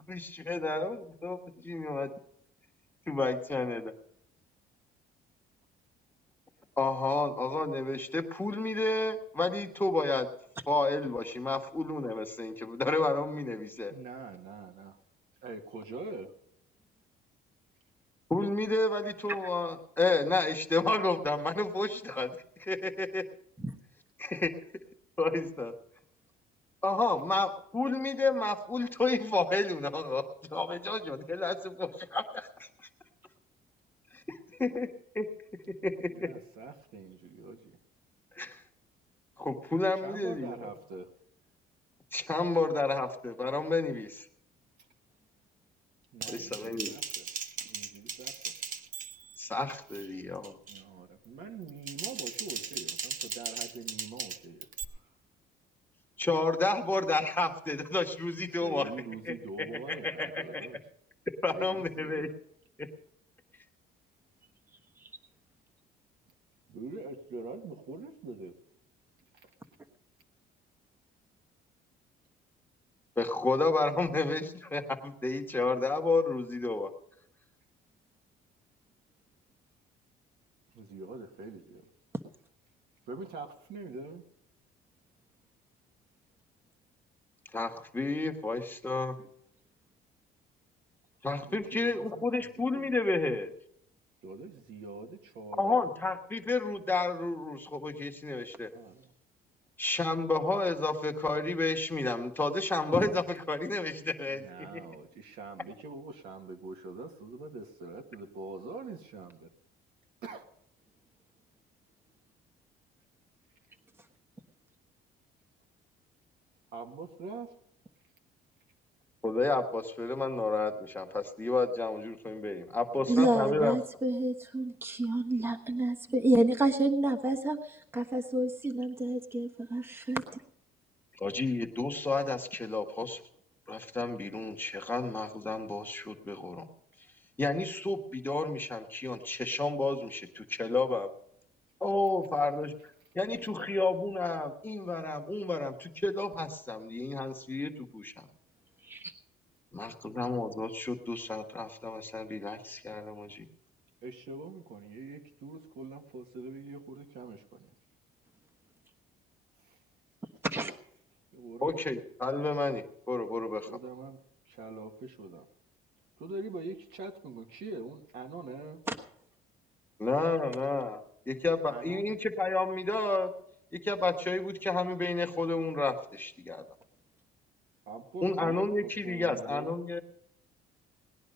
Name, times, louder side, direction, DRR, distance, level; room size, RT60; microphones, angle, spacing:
voice 1, 0.1-2.1 3.1-3.9 6.8-10.3 10.7-13.9 18.3-23.2 24.2-24.5 25.2-25.7 26.8-30.2 30.5-32.7 34.1-34.9 35.1-35.3 35.7-36.3 38.3-38.6 39.4-40.5 42.1-44.3 46.3-47.0 49.4-50.6 56.2-58.9 59.2-59.4 59.9-60.7 61.4-62.3 62.8-62.9 73.2-76.9 87.5-89.1 91.2-93.5 95.6-98.7 99.8-104.5 104.7-104.8 119.2-123.8 131.2-133.2 133.7-136.7 137.4-141.1 141.8-142.7 143.1-148.3 149.7-153.5 161.6-163.7 170.0-171.0 171.3-173.3 173.7-176.6 178.2-180.0, left 3 dB, 10° left, 3 dB, 1.5 m, -31 dB
voice 2, 13.9-15.0 15.4-16.3 36.1-37.8 40.0-41.1 46.1-47.3 47.7-48.5 50.7-54.7 54.9-55.1 58.5-60.8 61.5-62.3 66.7-68.5 69.4-69.5 80.7-81.8 83.1-84.2 91.5-92.5 92.7-92.9 94.2-95.9 98.7-99.1 104.3-109.5 110.2-110.5 116.7-117.5 122.9-123.6 154.0-157.7 159.7-159.8 161.3-161.8 163.6-164.2 164.5-165.5 166.2-168.8 171.7-172.2 177.9-179.8, right 3 dB, 75° right, 4 dB, 1.9 m, -44 dB
Typing, 46.2-49.4 49.7-50.1 50.4-50.8 51.6-54.8, right 6 dB, 50° right, 1.1 m, -38 dB
voice 3, 123.1-130.4 148.8-149.1 160.5-160.7 168.9-169.0, right 1 dB, 15° right, 4 dB, 1.2 m, -29 dB
19.0 x 10.5 x 5.5 m, 0.71 s
cardioid pair, 110°, 17 cm